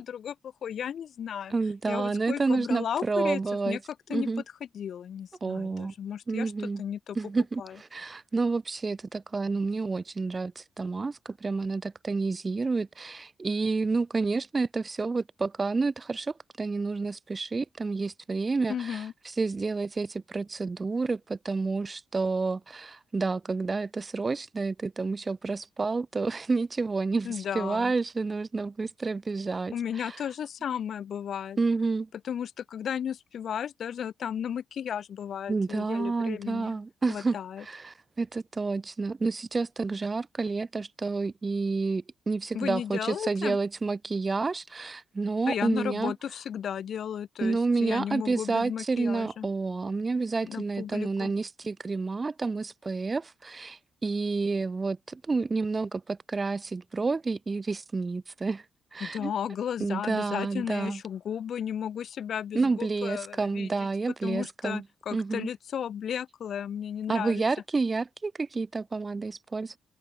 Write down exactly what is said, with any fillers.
другой плохой, я не знаю. Я вот Да, но это сколько нужно брала у корейцев, мне пробовать. как-то не Мгм. подходило, не знаю О, даже. Может, я что-то мгм. не то покупаю. Ну, вообще, это такая, ну, мне очень нравится эта маска, прям она так тонизирует. И, ну, конечно, это все вот пока, ну, это хорошо, когда не нужно спешить, там есть время Мгм. все сделать эти процедуры, потому что, да, когда это срочно, и ты там еще проспал, то ничего не Да. успеваешь, и нужно быстро У бежать. меня то же самое бывает. Мгм. Потому что когда не успеваешь, даже там на макияж бывает, еле Да, времени да. хватает. Это точно. Но сейчас так жарко, лето, что и не Вы всегда не хочется делаете? делать макияж, А но у я на меня, работу всегда делаю, то но у есть я меня не могу без обязательно, макияжа о, у меня на обязательно это, ну, публику. нанести крема, там, эс пэ эф, и вот, ну, немного подкрасить брови и ресницы. Да, глаза Да, обязательно. Я да. еще губы не могу себя без Ну, губ э, блеском, да, видеть, я потому что блеском. как-то Мгм. лицо блеклое, мне не А вы нравится. яркие-яркие какие-то помады используете?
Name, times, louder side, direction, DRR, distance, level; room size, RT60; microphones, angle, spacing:
voice 1, 0.0-1.5 1.9-3.4 3.7-3.8 4.1-4.3 4.7-6.5 6.8-7.2 7.6-7.8 18.7-19.1 27.2-27.9 29.7-31.6 32.2-36.8 37.1-37.6 42.5-43.6 45.5-49.5 50.4-51.3 59.0-63.9 64.2-67.4, left 8 dB, 60° left, 2.5 m, -34 dB
voice 2, 1.5-3.8 4.1-4.4 5.4-5.9 6.3-6.8 7.2-19.0 19.4-30.2 31.6-32.1 35.5-46.1 47.4-58.6 58.9-59.3 59.8-61.0 62.5-64.8 65.1-65.5 67.1-69.8, right 4 dB, 25° right, 2.4 m, -29 dB
open air
cardioid pair, 120°, 0 cm